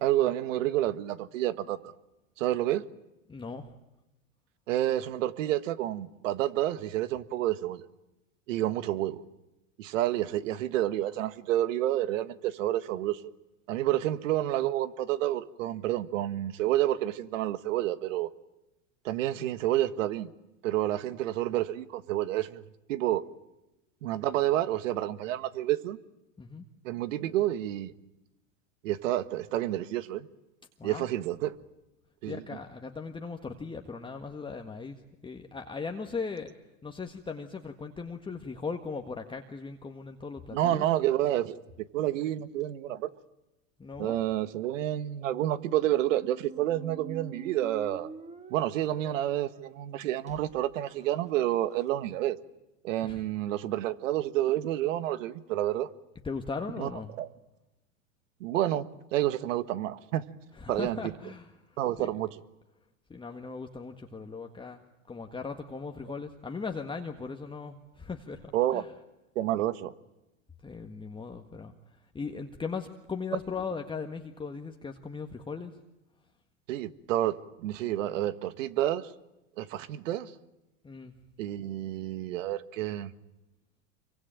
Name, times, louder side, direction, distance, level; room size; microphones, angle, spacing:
voice 1, 0.0-1.9 2.4-2.8 4.7-7.9 8.5-9.2 9.8-13.3 13.7-18.3 19.0-20.3 20.6-22.6 22.9-23.2 24.0-26.0 26.8-27.9 28.8-30.3 30.8-31.5 32.2-32.4 40.5-41.6 41.9-43.1 44.0-48.1 48.5-52.4 52.8-55.9 56.8-56.9 57.2-57.3 58.4-60.2 60.7-61.0 61.8-62.4 68.5-68.8 69.3-69.9 76.7-79.1 79.6-80.3 81.4-83.1, right 13 dB, 70° right, 1.6 m, -29 dB
voice 2, 3.3-3.7 26.4-26.6 30.8-31.1 32.3-36.5 36.8-40.8 43.8-44.2 53.0-53.2 56.2-57.1 60.5-62.1 63.1-68.9 70.6-71.7 72.1-75.7 80.8-81.2, left 5 dB, 10° left, 1.7 m, -38 dB
sound 1, 46.0-51.9, right 5 dB, 15° right, 1.8 m, -47 dB
26.5 x 24.0 x 9.1 m
hypercardioid pair, 110°, 39 cm